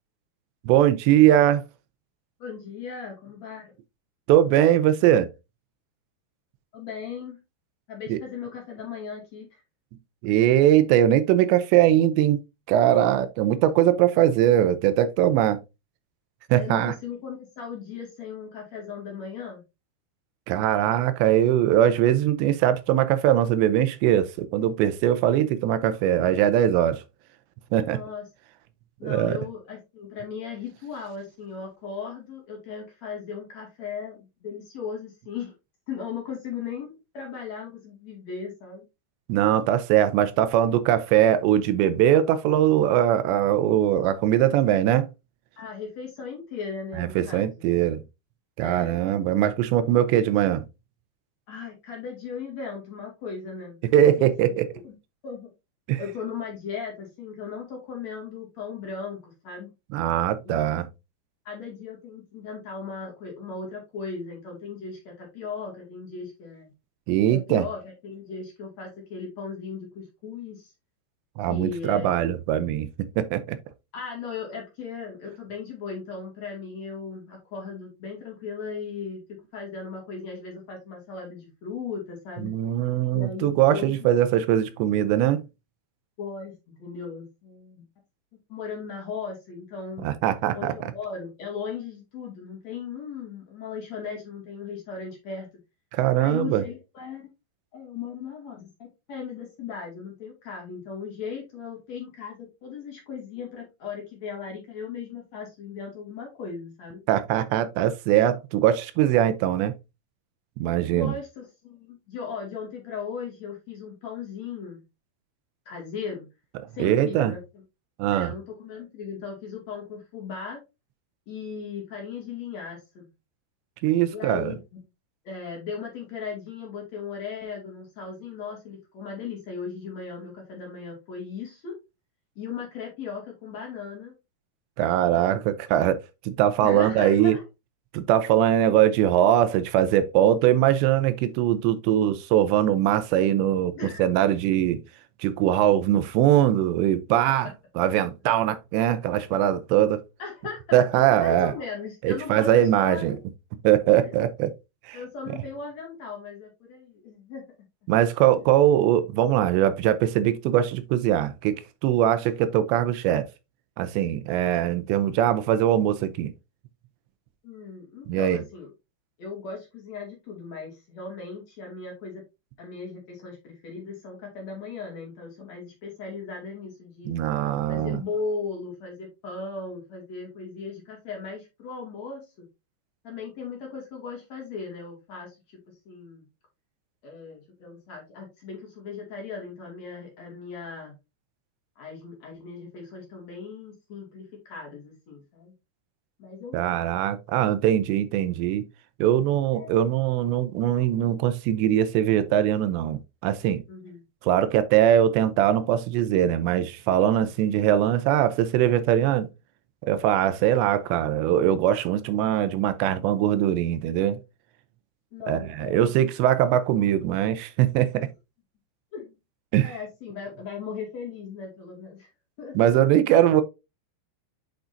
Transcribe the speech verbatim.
Bom dia, Bom dia, como vai? tô bem, e você? Tô bem. Acabei de E- fazer meu café da manhã aqui. Eita, eu nem tomei café ainda, hein? Caraca, muita coisa pra fazer, eu tenho até que tomar. Eu não consigo começar o dia sem um cafezão da manhã. Caraca, eu, eu às vezes não tenho esse hábito de tomar café não, sabia? Bem esqueço. Quando eu percebo, eu falei, tem que tomar café, aí já é dez horas. Nossa, não, eu, assim, pra mim é ritual, assim, eu acordo, eu tenho que fazer um café delicioso, assim, senão eu não consigo nem trabalhar, não consigo viver, sabe? Não, tá certo, mas tá falando do café ou de beber, ou tá falando a, a, o- a comida também, né? A refeição inteira, A né, no refeição caso. inteira. É. Caramba, mas costuma comer o quê de manhã? Ai, cada dia eu invento uma coisa, né? Eu tô numa dieta, assim, que eu não tô comendo pão branco, sabe? Ah, Então, tá. cada dia eu tenho que inventar uma, coi- uma outra coisa. Então, tem dias que é tapioca, tem dias que é Eita. mandioca, tem dias que eu faço aquele pãozinho de cuscuz, Há muito que é... trabalho para mim. Ah, não, eu- é porque eu tô bem de boa. Então, pra mim, eu acordo bem tranquila e fico fazendo uma coisinha. Às vezes eu faço uma salada de fruta, sabe? E Hum, aí tu gosta de vou... fazer essas coisas de comida, né? Gosto, entendeu? Eu sou... eu tô morando na roça, então onde eu moro é longe de tudo, não tem um- uma lanchonete, não tem um restaurante perto. Aí o Caramba. jeito é, é, eu moro na roça, sete quilômetros da cidade, eu não tenho carro, então o jeito é eu ter em casa todas as coisinhas para a hora que vem a larica, eu mesma faço, invento alguma coisa, sabe? Tá certo. Tu gosta de cozinhar então, né? Imagino. Gosto, assim, de, ó, de ontem para hoje eu fiz um pãozinho caseiro, sem trigo, Eita. né? Porque, é, eu Ah, não tô comendo trigo, então eu fiz o pão com fubá e farinha de linhaça. que isso, E cara? aí, é, dei uma temperadinha, botei um orégano, um salzinho, nossa, ele ficou uma delícia. E hoje de manhã, o meu café da manhã foi isso e uma crepioca com banana. Caraca, cara. Tu tá falando aí. Tu tá falando em negócio de roça, de fazer pão. Tô imaginando aqui tu, tu, tu sovando massa aí no, com cenário de, de curral no fundo. E pá, avental na, né, aquelas paradas todas. Mais ou menos. A Eu gente não faz a boto só. imagem. Eu só não tenho o avental, mas é por aí. Mas qual, qual, o- vamos lá, já, já percebi que tu gosta de cozinhar. O que que tu acha que é teu cargo-chefe? Assim, é, em termos de, ah, vou fazer o almoço aqui. Hum, E então, aí? assim, eu gosto de cozinhar de tudo, mas realmente a minha coisa, as minhas refeições preferidas são o café da manhã, né? Então eu sou mais especializada nisso, de fazer Ah, bolo, fazer pão, fazer coisinhas de café. Mas pro almoço também tem muita coisa que eu gosto de fazer, né? Eu faço tipo assim, é, deixa eu pensar aqui. Ah, se bem que eu sou vegetariana, então a minha, a minha, as, as minhas refeições estão bem simplificadas, assim, sabe? Mas eu faço. caraca. Ah, entendi, entendi. Eu não, eu não, não, não, não conseguiria ser vegetariano, não. Assim, Uhum. claro que até eu tentar, eu não posso dizer, né? Mas falando assim de relance, ah, você seria vegetariano? Eu falo, ah, sei lá, cara. Eu, eu gosto muito de uma, de uma carne com uma gordurinha, entendeu? Não, É, eu é. sei que isso vai acabar comigo, mas. É, assim, vai, vai morrer feliz, né? Pelo menos. Mas eu nem quero.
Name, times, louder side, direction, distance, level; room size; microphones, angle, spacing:
voice 1, 0.6-1.6 4.3-5.3 8.1-8.2 10.2-12.4 12.7-15.6 16.5-16.9 20.5-27.0 27.7-28.0 29.0-29.4 39.3-45.1 47.0-48.0 48.6-50.7 53.9-54.7 55.9-56.0 59.9-60.9 67.1-67.6 71.4-73.6 82.4-85.4 90.0-90.9 95.9-96.6 107.1-109.7 110.6-111.1 116.8-117.3 118.0-118.3 123.8-124.5 134.8-136.0 136.3-137.4 137.9-143.7 144.0-144.8 145.2-147.5 147.8-150.0 150.7-151.5 152.0-153.2 153.6-154.5 154.9-155.0 157.9-161.6 161.8-163.3 163.8-166.3 168.1-168.4 177.1-178.0 196.5-198.6 199.0-203.6 204.2-209.3 209.8-214.2 215.3-218.1 219.5-219.7 222.6-223.4, right 11 dB, 90° right, 3.0 m, -21 dB
voice 2, 2.4-3.7 6.7-7.4 7.9-9.6 12.8-13.1 16.5-19.6 27.8-28.2 29.0-35.5 35.9-38.8 45.6-47.6 48.6-49.0 51.5-53.8 54.2-54.3 54.8-54.9 55.2-55.5 56.0-59.7 60.4-60.6 61.4-66.7 67.3-70.7 71.5-72.3 73.9-79.2 79.5-82.5 83.1-84.1 86.2-87.8 88.5-90.1 90.5-95.5 96.2-97.2 97.7-98.7 99.1-107.0 110.9-114.8 115.7-116.3 116.7-117.4 118.1-120.6 121.3-123.1 124.1-124.6 125.2-131.7 132.4-134.1 135.0-135.4 136.6-137.4 143.7-144.0 150.2-153.2 154.9-157.4 167.4-168.7 169.2-172.2 172.6-177.1 177.7-182.5 183.0-185.4 185.9-186.2 187.0-190.9 191.8-195.5 196.2-197.0 199.5-199.7 203.7-204.0 215.1-215.9 218.9-219.2 219.6-222.1 222.4-222.7, left 5 dB, 45° left, 2.9 m, -37 dB
8.4 x 5.1 x 2.6 m
omnidirectional pair, 4.9 m